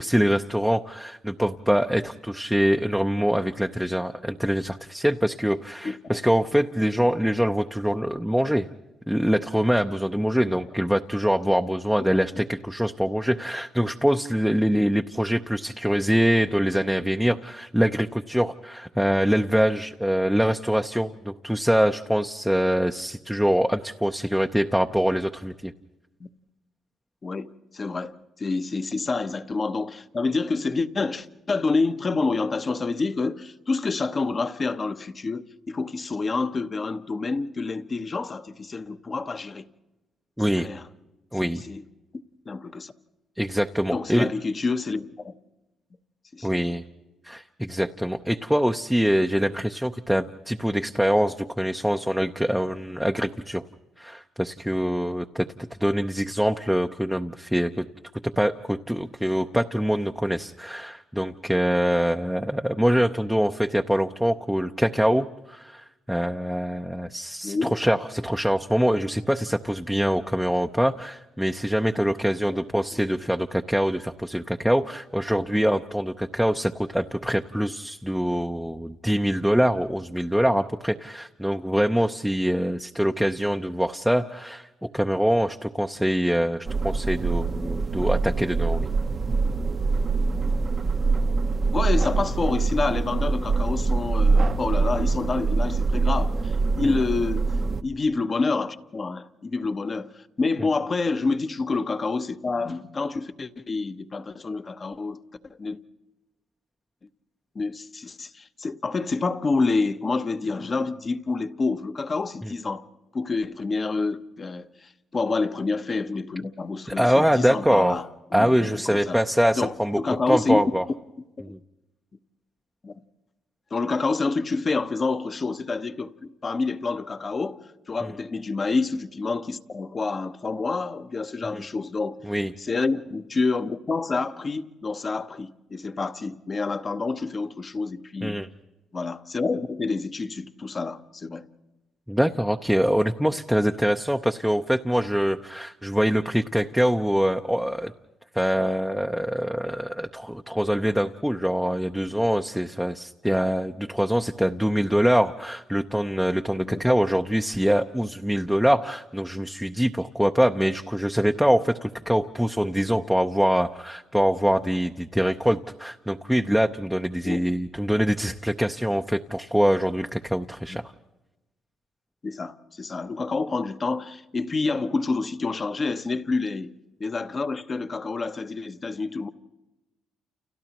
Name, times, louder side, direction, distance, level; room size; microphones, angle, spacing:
voice 1, 0.0-8.7 9.1-25.7 40.4-40.7 41.3-41.6 43.4-44.3 46.4-46.8 47.2-53.6 54.0-57.9 58.2-88.9 96.8-97.0 112.4-112.5 116.9-118.0 118.3-120.0 120.3-120.8 121.4-121.6 128.0-128.1 131.4-131.6 132.2-132.5 138.2-138.5 142.1-147.9 148.3-170.8, equal, ahead, 0.6 m, -24 dB
voice 2, 5.8-6.2 12.0-12.4 26.2-26.3 27.2-39.7 40.6-40.8 41.4-41.8 42.5-42.9 43.9-45.3 46.3-46.6 67.4-67.7 72.5-72.6 91.7-97.4 97.8-100.1 100.4-105.2 105.5-105.8 107.5-112.9 113.1-118.1 118.3-119.2 119.6-120.6 122.8-122.9 123.7-132.2 132.6-138.4 138.9-141.5 156.6-156.8 167.2-167.4 170.7-170.8 172.2-176.7 177.0-179.3, left 3 dB, 35° left, 0.9 m, -28 dB
sound 1, 86.7-97.8, right 4 dB, 40° right, 0.8 m, -24 dB
30.0 x 29.5 x 3.0 m
cardioid pair, 90°, 0 cm